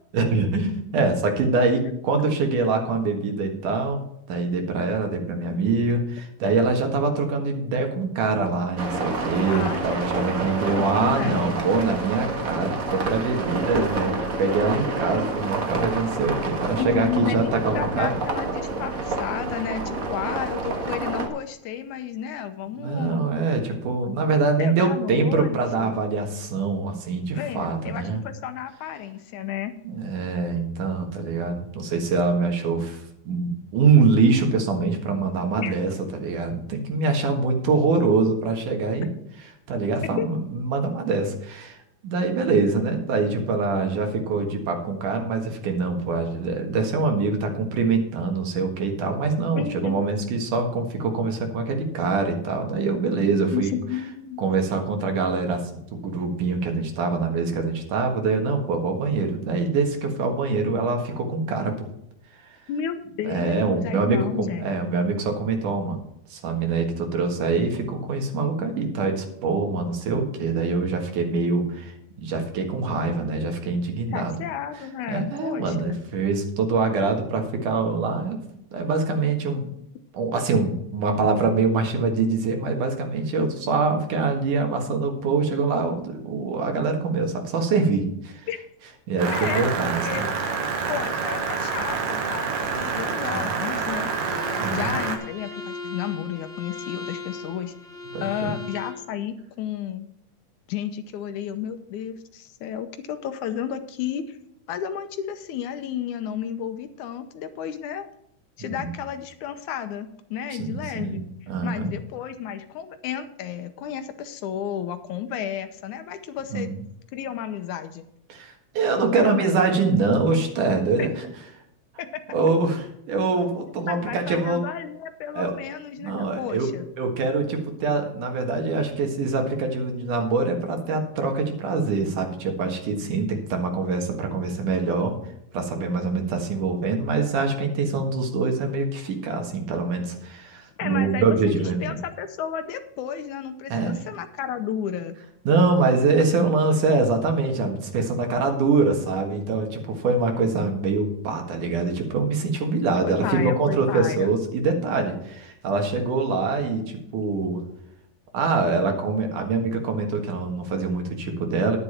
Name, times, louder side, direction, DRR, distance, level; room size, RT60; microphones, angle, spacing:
voice 1, 0.1-18.1 22.8-28.2 29.8-39.1 39.7-41.8 42.0-53.7 54.4-61.7 62.4-62.6 63.2-66.0 66.3-71.9 72.2-74.4 75.1-78.4 78.7-79.7 80.1-88.5 89.1-90.2 93.3-93.5 94.6-94.9 98.1-98.5 108.6-108.9 110.6-111.9 116.5-116.7 118.3-121.1 122.3-124.6 125.3-125.6 126.0-126.7 127.0-135.1 135.5-141.8 143.7-144.0 145.5-157.6 158.3-161.8, right 4 dB, 70° right, 4 dB, 3.2 m, -24 dB
sound 1, 8.8-21.3, right 3 dB, 55° right, 0.9 m, -28 dB
voice 2, 9.5-11.4 16.8-23.3 24.6-26.0 27.4-29.7 35.6-35.7 40.2-40.3 49.6-50.1 53.5-54.4 62.7-65.0 74.1-76.0 88.5-88.6 89.3-90.2 90.9-94.1 94.7-97.7 98.2-100.1 100.7-104.4 104.7-108.1 108.6-111.2 111.6-116.7 117.1-118.0 119.1-119.6 121.0-121.1 122.0-122.2 123.9-126.9 140.8-141.3 141.8-145.2 153.0-154.3, left 9 dB, 75° left, 9 dB, 2.1 m, -32 dB
sound 2, 89.2-95.2, right 5 dB, 90° right, 3.0 m, -27 dB
Bowed string instrument, 94.1-99.1, left 4 dB, ahead, 0.8 m, -37 dB
10.5 x 10.0 x 4.3 m, 0.75 s
omnidirectional pair, 3.7 m